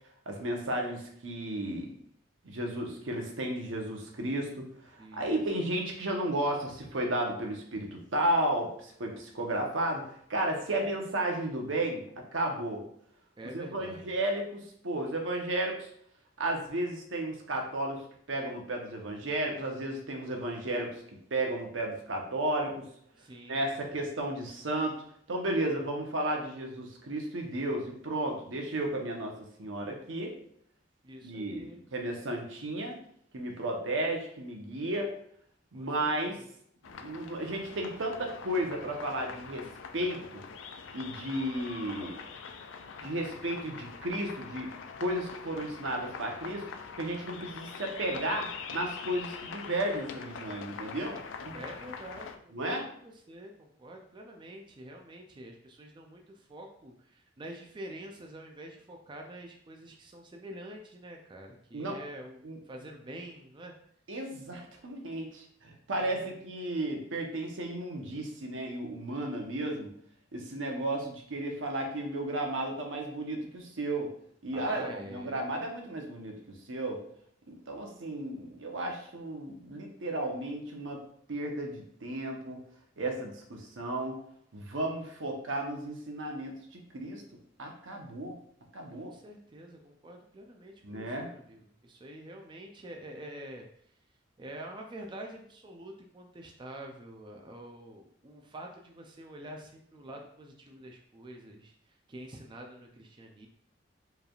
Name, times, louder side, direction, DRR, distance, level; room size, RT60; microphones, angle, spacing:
voice 1, 0.3-1.9 2.4-12.8 13.5-15.9 16.4-21.0 21.3-22.8 23.5-25.0 25.3-30.3 31.2-33.0 33.3-35.1 35.7-36.4 37.0-40.4 40.9-42.2 43.0-44.7 45.0-46.7 47.0-51.6 52.5-52.9 61.7-62.0 62.4-62.6 64.1-69.9 70.3-74.1 74.4-77.0 77.5-81.0 81.3-82.6 83.0-84.2 84.5-87.2 87.6-88.4 88.7-89.1 90.8-91.3, right 1 dB, 80° right, 1 dB, 0.9 m, -33 dB
voice 2, 5.0-5.4 10.7-11.0 13.4-14.0 23.2-23.9 31.0-31.8 35.7-36.5 51.5-63.7 66.0-66.4 74.5-75.4 88.9-93.7 94.4-103.5, right 1 dB, 25° right, 2 dB, 0.4 m, -47 dB
sound 1, 36.8-52.4, left 5 dB, 80° left, 0.4 m, -44 dB
4.7 x 3.3 x 2.4 m, 0.66 s
head